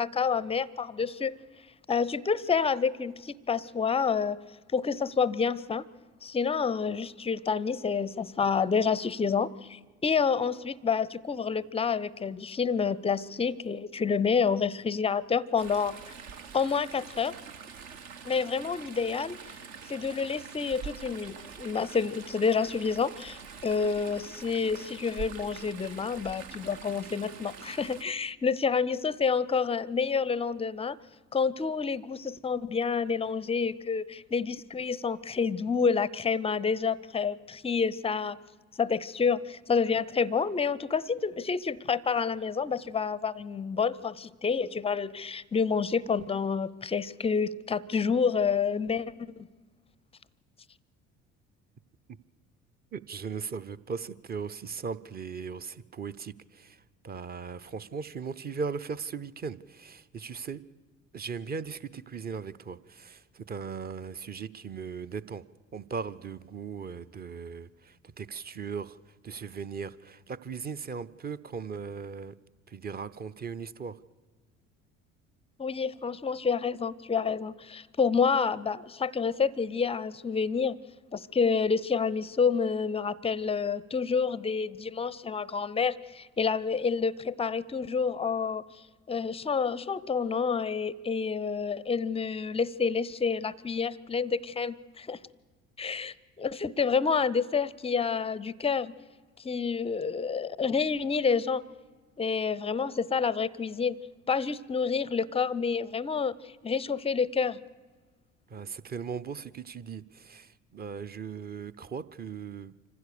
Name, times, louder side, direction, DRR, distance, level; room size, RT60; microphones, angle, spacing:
voice 1, 0.0-1.4 1.9-4.4 4.7-5.8 6.2-16.1 16.5-17.4 18.2-19.4 19.9-31.0 31.3-38.4 38.8-49.5 75.6-80.8 81.1-88.6 89.1-95.2 95.8-98.9 99.4-101.6 102.2-104.0 104.3-106.4 106.6-107.6, left 5 dB, 15° left, 22 dB, 0.5 m, -28 dB
Chatter / Stream, 15.6-28.0, right 6 dB, 60° right, 1.2 m, -45 dB
voice 2, 52.9-60.6 61.1-65.4 65.7-69.0 69.2-72.3 72.7-74.0 108.5-112.7, right 5 dB, 25° right, 15 dB, 0.6 m, -38 dB
25.5 x 15.5 x 6.8 m, 1.4 s
figure-of-eight pair, 55°, 39 cm